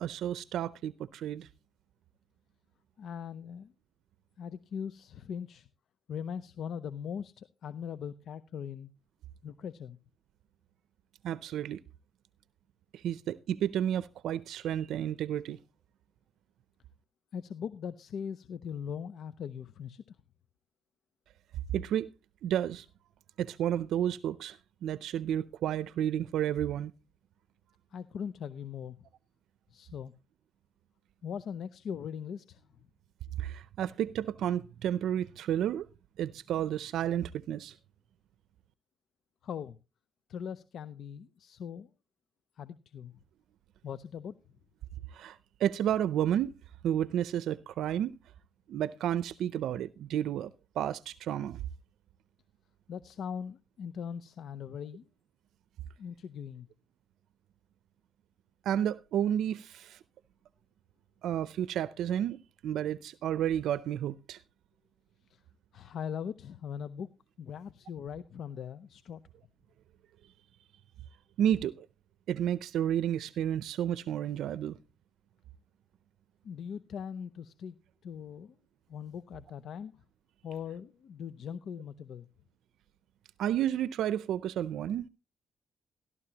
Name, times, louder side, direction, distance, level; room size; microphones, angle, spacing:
voice 1, 0.0-1.5 11.2-11.8 12.9-15.6 21.7-22.1 22.4-22.9 23.4-26.9 33.4-35.9 36.2-37.8 45.1-46.5 46.8-48.1 48.7-50.5 50.8-51.6 58.6-60.0 61.2-62.4 62.6-64.4 71.4-71.9 72.3-74.8 83.4-85.1, right 10 dB, 80° right, 0.5 m, -31 dB
voice 2, 3.0-3.7 4.4-5.7 6.1-8.9 9.4-10.0 17.3-20.2 27.9-29.0 29.7-30.1 31.2-32.6 39.4-39.8 40.3-41.9 42.6-43.1 43.8-44.4 52.9-55.1 56.0-56.7 65.3-65.4 65.7-67.1 67.4-69.2 76.4-77.8 78.0-78.6 78.9-79.9 80.4-82.3, left 7 dB, 65° left, 0.6 m, -40 dB
14.0 x 12.0 x 2.8 m
cardioid pair, 90°, 0 cm